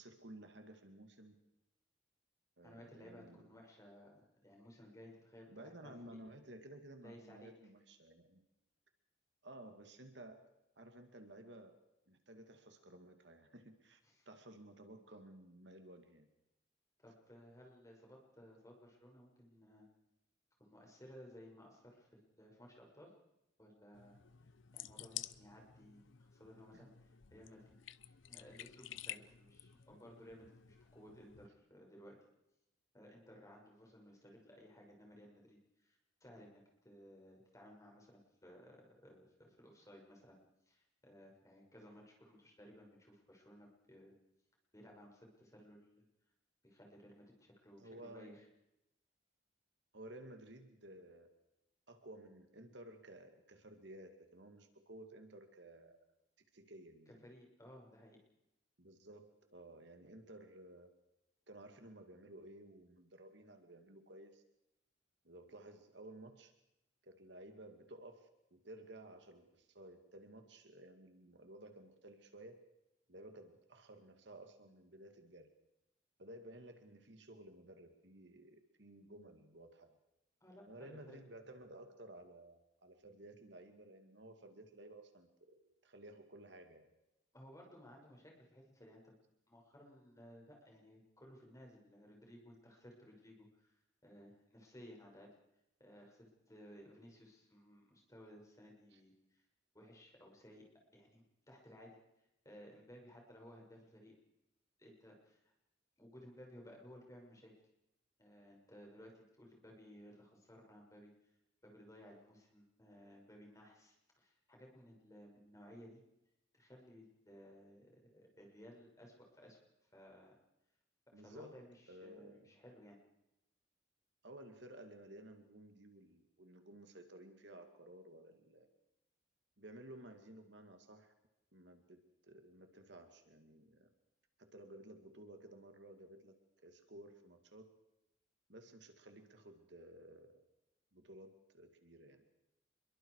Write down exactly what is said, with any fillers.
خسر كل حاجة في الموسم. معنويات اللعيبة هتكون آه، وحشة. يعني الموسم الجاي انت تخيل بعيدا عن الفريق المعنويات، هي كده كده دايس معنوياتهم عليك. وحشة يعني. اه بس انت عارف، انت اللعيبة محتاجة تحفظ كرامتها يعني تحفظ ما تبقى من ماء الوجه يعني. طب هل إصابات إصابات برشلونة ممكن تكون مؤثرة زي ما أثر في ال- في ماتش الأبطال، ولا يعني الموضوع ممكن يعدي، خاصة إن هو مثلا ريال مدريد آه، الأسلوب مختلف، مش برضه ريال مدريد مش بقوة إنتر آه، دلوقتي. آه، إنتر عنده الفرصة إنه يستغل أي حاجة، إنما ريال مدريد سهل إنك ت- تتعامل معاه مثلا في آه، في, في الأوفسايد مثلا. آه، يعني كذا ماتش، كل ماتش تقريبا بنشوف برشلونة بي- بيلعب على مصيدة التسلل، بيخلي ريال مدريد شكله شكله هو بايخ. هو ريال مدريد آه، أقوى من إنتر ك... كفرديات، لكن هو مش بقوة إنتر كتكتيكيا يعني. كفريق اه ده حقيقي. بالظبط اه، يعني إنتر كانوا عارفين هما بيعملوا إيه ومتدربين على اللي بيعملوا كويس. لو تلاحظ أول ماتش كانت اللعيبة بتقف وترجع عشان الأوفسايد. تاني ماتش يعني الم- الوضع كان مختلف شوية، اللعيبة كانت بتأخر نفسها أصلا من بداية الجري. فده يبين لك إن في شغل مدرب، في في جمل واضحة. اه لا، إنما ريال فرق فرق. مدريد بيعتمد أكتر على على فرديات اللعيبة، لأن هو فرديات اللعيبة أصلا ت- تخليه ياخد كل حاجة يعني. هو برضه ما عنده مشاكل في حته يعني انت مؤخرا آه، لا يعني كله في النازل. رودريجو انت خسرت رودريجو آه، نفسيا على الاقل. آه، خسرت آه، فينيسيوس، م- مستوى السنه دي وحش او سيء يعني تحت العادي. آه، امبابي حتى لو هو هداف الفريق، انت وجود امبابي هو بقى هو اللي بيعمل مشاكل. آه، انت دلوقتي بتقول امبابي اللي خسرنا، امبابي امبابي اللي ضيع الموسم، آه، امبابي النحس. حاجات من ال- من النوعية دي تخلي ال- الريال أسوأ فأسوأ. ف... فالوضع بالظبط مش آه، مش حلو يعني. هو الفرقة اللي مليانة نجوم دي وال- والنجوم مسيطرين فيها على القرار ولا ال... بيعملوا اللي هم عايزينه بمعنى أصح. ما بت... ما بتنفعش يعني. حتى لو جابت لك بطولة كده مرة، جابت لك سكور في ماتشات، بس مش هتخليك تاخد آه، بطولات كبيرة يعني.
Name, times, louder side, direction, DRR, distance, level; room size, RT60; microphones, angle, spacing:
voice 1, 0.0-1.4 2.6-3.4 5.5-8.4 9.4-10.4 10.8-11.7 12.1-14.0 14.3-16.3 26.7-26.9 47.8-48.4 49.9-51.3 51.9-56.0 56.5-57.3 58.8-60.9 61.5-64.4 65.2-66.5 67.0-72.5 73.1-75.5 76.2-80.0 80.7-86.9 98.9-99.0 121.1-121.6 121.9-122.6 124.2-128.7 129.6-131.1 131.5-133.9 134.4-136.3 136.6-137.8 138.5-140.4 140.9-142.2, right 1 dB, 65° right, 6 dB, 2.4 m, -55 dB
voice 2, 2.6-6.2 7.0-7.5 14.1-14.3 17.0-19.9 20.6-23.1 23.6-24.2 24.7-27.7 28.3-32.2 32.9-40.4 40.7-44.1 44.7-46.0 46.6-48.4 57.1-58.2 80.4-81.2 87.3-89.2 89.5-95.3 95.8-99.4 99.7-100.6 100.9-102.0 102.4-104.1 104.8-105.5 106.0-107.5 108.2-111.1 111.6-116.0 116.5-119.6 119.9-120.4 121.1-123.0, equal, 15° left, 0 dB, 6.3 m, -58 dB
sound 1, 23.9-31.5, left 12 dB, 85° left, 0.7 m, -52 dB
27.5 x 23.0 x 4.9 m, 0.89 s
head